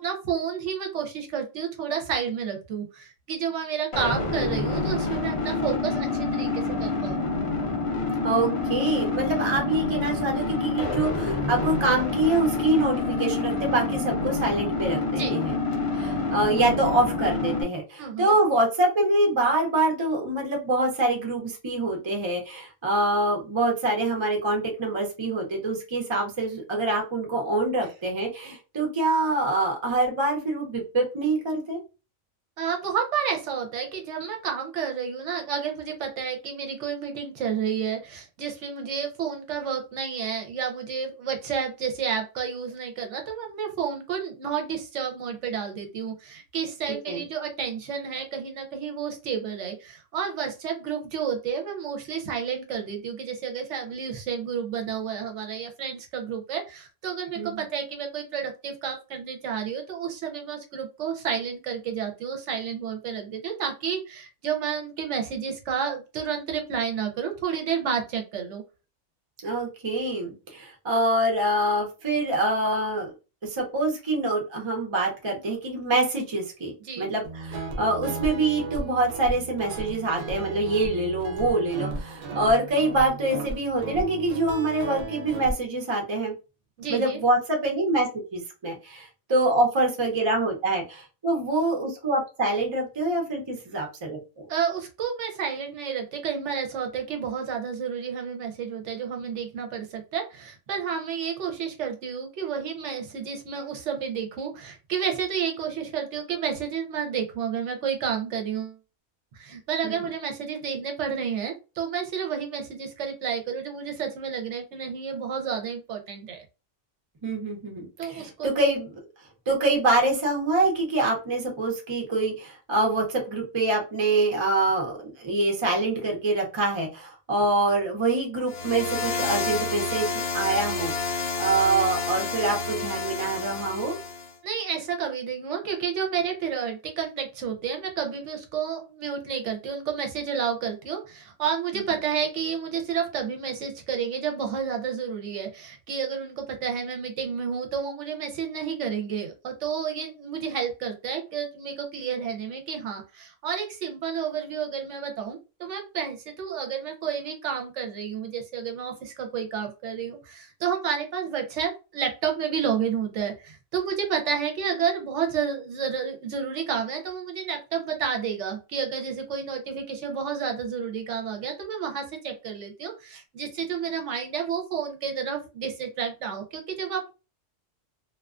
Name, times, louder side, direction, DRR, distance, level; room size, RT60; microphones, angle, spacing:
voice 1, 0.0-7.3 15.2-15.4 18.0-18.3 32.6-68.6 76.8-77.1 86.8-87.2 94.5-108.8 109.3-116.4 118.0-118.6 134.4-177.1, right 7 dB, 70° right, 3 dB, 0.9 m, -30 dB
sound 1, 3.9-17.6, left 3 dB, 50° left, 0.3 m, -27 dB
voice 2, 8.2-15.5 15.9-31.8 46.9-47.2 57.4-57.6 69.4-73.1 73.4-86.3 86.9-94.5 109.8-110.1 117.2-118.9 119.5-134.0 141.7-141.8, right 2 dB, 30° right, 1 dB, 0.5 m, -25 dB
Guitar, 77.2-85.5, right 3 dB, 90° right, 0.3 m, -35 dB
sound 2, 128.5-134.3, left 4 dB, 70° left, 0.9 m, -30 dB
2.3 x 2.2 x 2.3 m, 0.31 s
omnidirectional pair, 1.3 m